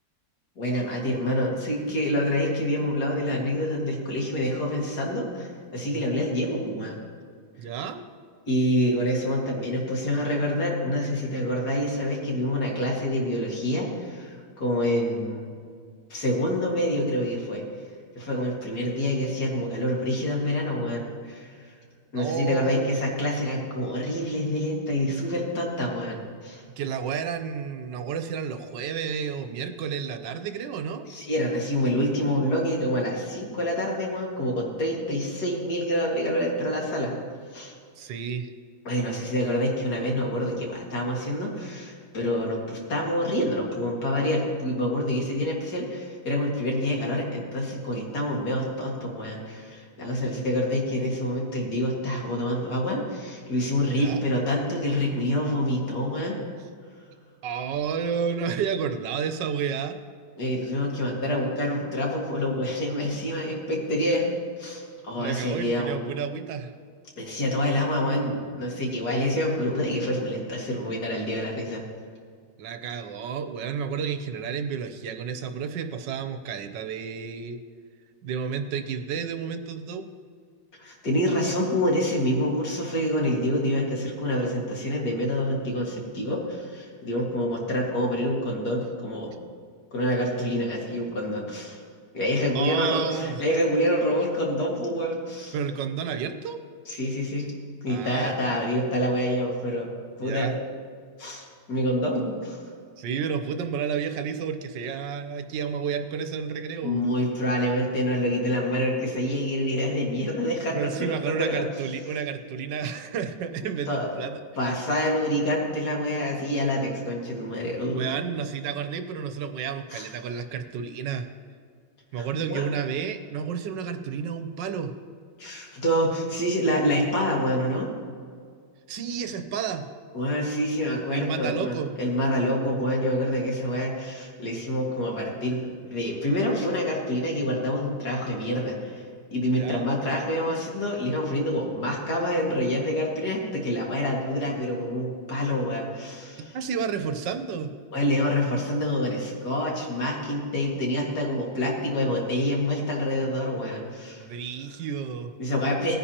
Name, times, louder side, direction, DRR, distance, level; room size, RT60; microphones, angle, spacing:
voice 1, 0.6-7.0 8.5-15.5 16.1-17.6 18.2-21.7 22.1-26.6 31.1-37.1 37.5-37.7 38.8-56.4 60.4-64.2 64.6-65.9 67.2-71.8 80.8-89.3 89.9-91.8 92.1-95.6 96.9-97.5 97.8-99.9 100.2-100.5 101.2-102.6 106.8-111.6 113.9-114.1 114.6-118.1 119.9-120.1 122.2-122.7 125.4-127.9 130.1-139.0 139.3-146.6 147.9-154.3 155.4-155.9, equal, 55° left, -2 dB, 2.5 m, -27 dB
voice 2, 5.9-6.3 7.6-8.0 22.1-22.8 26.8-31.1 37.9-38.5 53.9-54.2 57.4-60.0 65.1-66.7 72.6-77.6 78.2-80.1 92.5-93.4 95.5-96.6 97.9-98.3 100.2-100.6 103.0-107.0 110.7-114.4 117.9-121.3 122.1-124.9 128.9-129.9 131.1-131.9 139.5-139.9 146.5-147.7 154.2-155.3, right 7 dB, 75° right, 8 dB, 1.4 m, -31 dB
19.0 x 9.8 x 2.9 m, 2.1 s
omnidirectional pair, 2.0 m